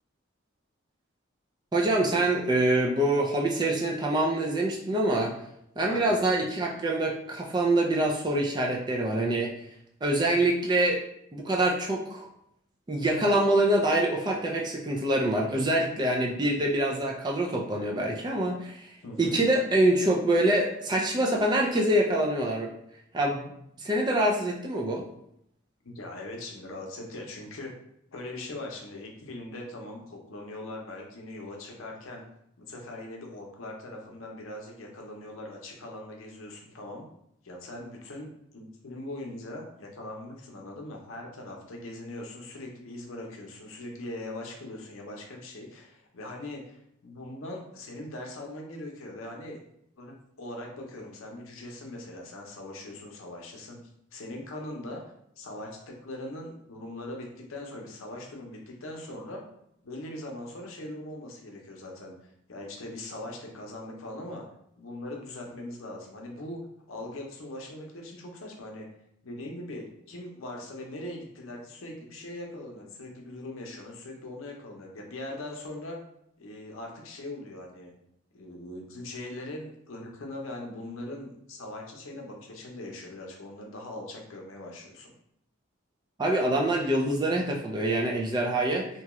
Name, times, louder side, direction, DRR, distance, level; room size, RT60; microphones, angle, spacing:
voice 1, 1.7-5.3 5.8-9.5 10.0-11.0 11.3-12.3 12.9-18.9 19.2-22.7 23.1-23.5 23.8-25.0 86.2-88.9, right 1 dB, 20° right, 0 dB, 0.3 m, -25 dB
voice 2, 5.8-6.2 19.0-19.4 25.8-27.7 28.1-32.2 32.6-37.0 37.4-46.8 47.0-49.6 50.0-53.8 54.1-55.0 55.4-59.4 59.8-62.2 62.5-64.4 64.8-66.6 66.9-68.9 69.2-76.0 76.4-77.9 78.3-85.1, left 1 dB, 85° left, 1 dB, 0.6 m, -41 dB
2.8 x 2.3 x 2.9 m, 0.76 s
head